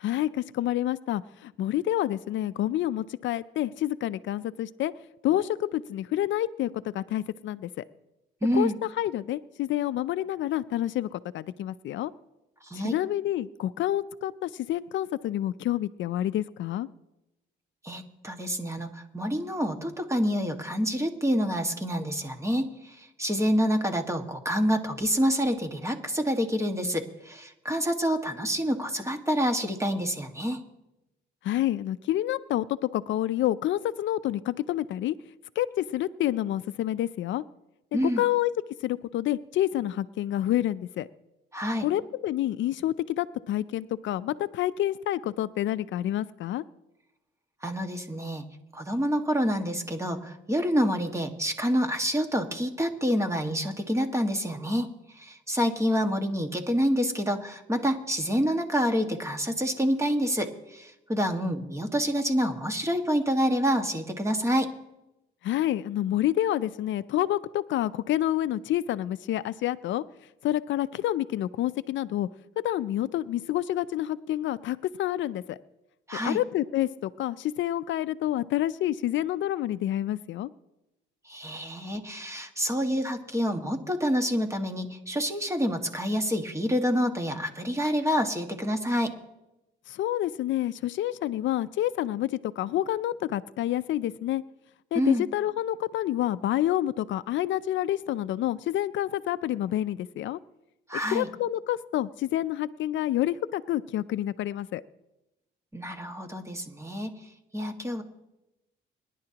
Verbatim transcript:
はい、かしこまりました。森ではですね、ゴミを持ち帰って静かに観察して、動植物に触れないっていうことが大切なんです。で、こうしたうん。配慮で自然を守りながら楽しむことができますよ。ちはい。なみに五感を使った自然観察にも興味っておありですか？えっとですね、あの、森の音とか匂いを感じるっていうのが好きなんですよね。自然の中だと五感が研ぎ澄まされてリラックスができるんです。観察を楽しむコツがあったら知りたいんですよね。はい、あの気になった音とか香りを観察ノートに書き留めたりスケッチするっていうのもおすすめですよ。で、五感うん。を意識することで小さな発見が増えるんです。はい。これまでに印象的だった体験とか、また体験したいことって何かありますか？あのですね、子供の頃なんですけど、夜の森で鹿の足音を聞いたっていうのが印象的だったんですよね。最近は森に行けてないんですけど、また自然の中を歩いて観察してみたいんです。普段見落としがちな面白いポイントがあれば教えてください。はい、あの森ではですね、倒木とか苔の上の小さな虫や足跡、それから木の幹の痕跡など、普段見落と見過ごしがちな発見がたくさんあるんです。で、はい。歩くペースとか視線を変えると新しい自然のドラマに出会えますよ。へえ、そういう発見をもっと楽しむために、初心者でも使いやすいフィールドノートやアプリがあれば教えてください。そうですね、初心者には小さな無地とか方眼ノートが使いやすいですね。で、デジうん。タル派の方にはバイオームとかアイナチュラリストなどの自然観察アプリも便利ですよ。で、記はい。録を残すと自然の発見がより深く記憶に残ります。なるほどですね。いや、今日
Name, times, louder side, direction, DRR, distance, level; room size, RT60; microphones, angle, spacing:
voice 1, 0.0-4.9 5.2-7.8 8.5-12.1 12.7-16.9 31.4-35.2 35.6-37.4 38.2-38.5 38.8-41.1 41.8-46.6 65.4-70.0 70.4-72.3 72.6-75.6 76.2-80.5 89.9-94.4 94.9-100.4 101.1-104.8, left 13 dB, 70° left, 15 dB, 0.4 m, -28 dB
voice 2, 8.4-8.7 12.6-13.0 17.8-30.6 37.9-38.2 41.5-41.9 47.6-48.5 48.7-54.9 55.1-64.7 76.1-76.4 81.3-89.1 95.0-95.2 100.9-101.3 105.7-107.2 107.5-108.0, equal, 15° right, 5 dB, 1.6 m, -27 dB
25.0 x 11.0 x 2.9 m, 0.92 s
cardioid pair, 90°, 20 cm